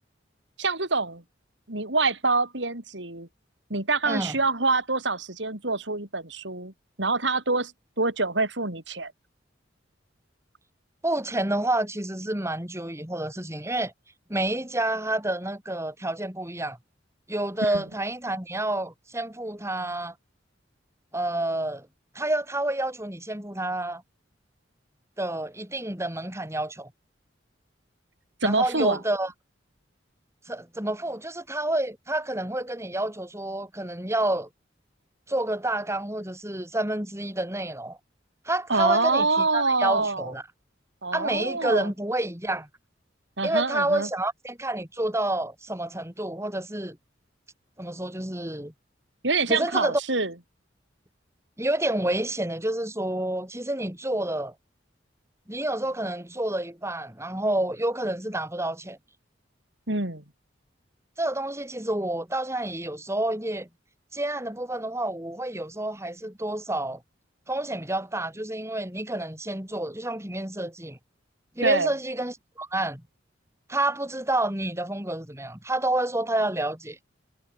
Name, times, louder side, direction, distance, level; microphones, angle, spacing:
voice 1, 0.6-1.2 1.7-3.3 3.7-6.7 7.0-7.7 8.0-9.1 17.6-17.7 28.4-29.0 38.7-40.3 41.0-41.9 43.4-44.1 49.2-50.3 59.9-60.2 71.6-71.9, right 3 dB, 70° right, 5.7 m, -25 dB
voice 2, 4.0-4.3 11.0-13.9 14.3-16.8 17.3-20.1 21.1-21.9 22.1-24.0 25.2-26.9 28.4-29.3 30.5-34.5 35.3-38.0 38.5-40.4 41.1-42.7 43.4-47.0 47.8-48.7 49.5-50.0 51.6-54.5 55.5-59.0 61.2-63.7 64.1-67.0 67.5-71.0 71.6-73.0 73.7-77.0, right 1 dB, 15° right, 7.5 m, -29 dB
head